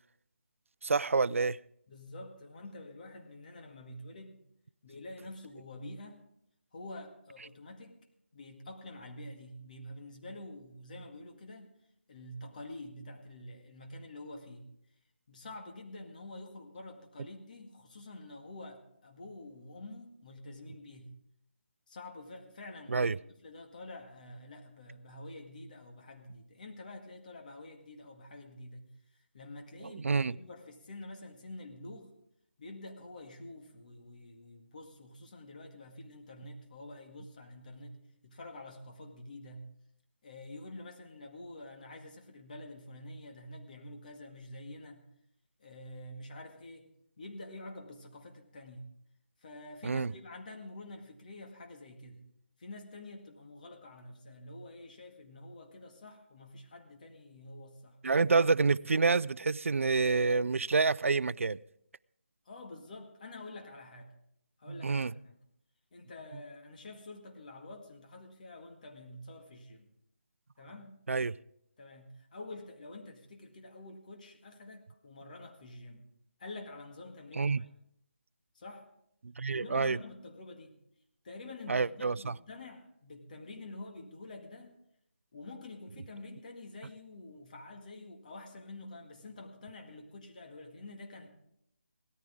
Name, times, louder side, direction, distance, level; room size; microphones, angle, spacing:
voice 1, 0.8-1.6 22.9-23.2 29.9-30.4 49.8-50.1 58.0-61.6 64.7-65.1 71.1-71.4 77.3-77.6 79.4-80.0 81.7-82.3, right 4 dB, 90° right, 0.4 m, -28 dB
voice 2, 1.9-4.4 4.8-6.2 6.7-8.0 8.3-11.7 12.1-14.7 15.3-21.1 21.9-23.1 23.4-32.1 32.6-39.6 40.2-45.0 45.6-46.9 47.2-48.8 49.4-52.2 52.6-58.0 62.5-64.1 64.6-65.4 65.9-69.9 70.6-71.0 71.8-76.1 76.4-77.6 78.6-78.9 79.5-80.8 81.2-84.8 85.3-91.3, left 2 dB, 40° left, 2.0 m, -48 dB
18.0 x 14.0 x 3.6 m
figure-of-eight pair, 170°, 7 cm